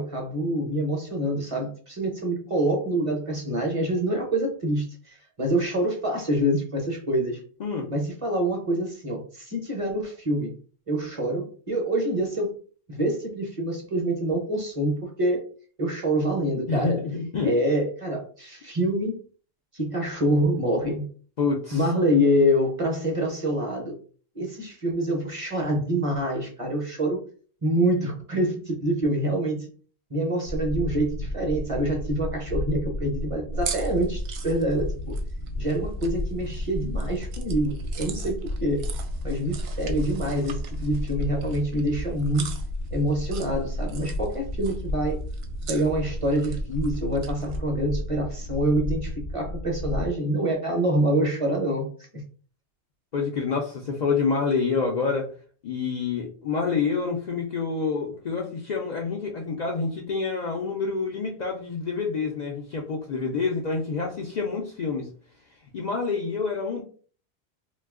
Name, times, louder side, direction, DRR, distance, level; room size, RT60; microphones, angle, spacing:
voice 1, 0.0-7.4 7.9-10.5 10.9-12.6 12.9-15.5 15.8-17.0 17.4-19.1 19.7-21.1 21.7-24.0 24.3-27.2 27.6-29.7 30.1-35.1 35.6-38.9 39.2-42.5 42.9-45.2 45.7-52.2, right 1 dB, 35° right, 1 dB, 0.7 m, -26 dB
voice 2, 16.7-17.5 21.4-21.9 53.1-55.3 55.6-65.1 65.7-66.8, left 4 dB, 55° left, 0 dB, 0.5 m, -27 dB
sound 1, 30.4-50.1, left 1 dB, 75° left, 0.8 m, -32 dB
sound 2, 33.5-47.6, right 5 dB, 70° right, 0.8 m, -41 dB
2.7 x 2.3 x 3.5 m, 0.42 s
omnidirectional pair, 1.1 m